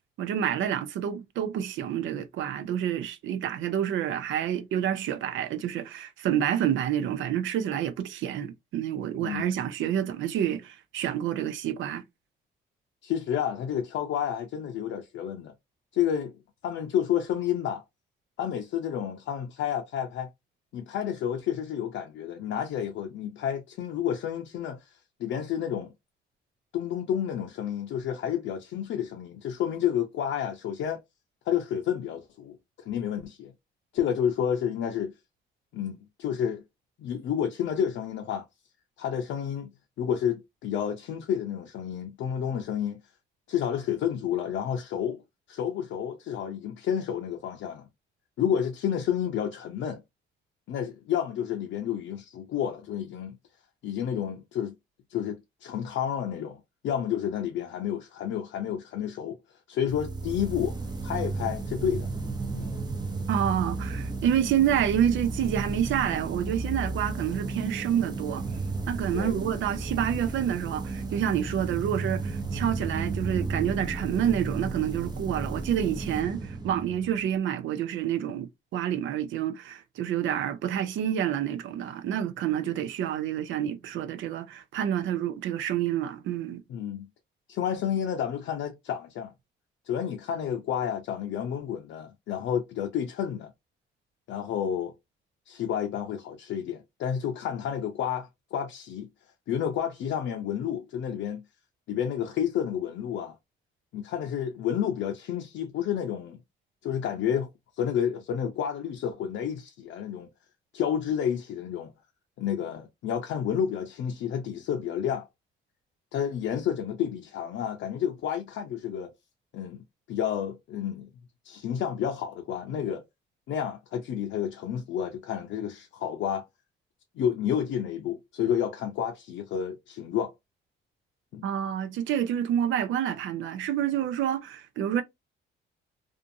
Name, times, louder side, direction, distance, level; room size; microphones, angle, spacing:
voice 1, 0.2-12.0 63.3-68.4 68.9-86.6 131.4-135.0, right 10 dB, 75° right, 0.5 m, -28 dB
voice 2, 9.2-9.5 13.0-15.5 15.9-16.3 16.6-17.8 18.4-20.3 20.7-24.8 25.2-25.9 26.7-31.0 31.5-32.6 32.8-33.5 33.9-35.1 35.7-36.6 37.0-38.4 39.0-39.7 40.0-43.0 43.5-45.2 45.5-47.9 48.4-50.0 50.7-53.4 53.8-54.7 55.1-59.4 59.7-62.1 62.5-62.8 69.1-69.4 86.7-87.1 87.5-89.3 89.9-93.5 94.3-94.9 95.5-99.1 99.5-101.4 101.9-103.3 103.9-106.4 106.8-107.5 107.8-110.3 110.7-111.9 112.4-115.3 116.1-119.1 119.5-121.1 121.4-123.0 123.5-126.4 127.2-130.3 131.3-131.4, left 9 dB, 75° left, 0.6 m, -30 dB
sound 1, 59.9-77.4, right 3 dB, 20° right, 0.7 m, -33 dB
2.5 x 2.4 x 2.6 m
cardioid pair, 90°, 20 cm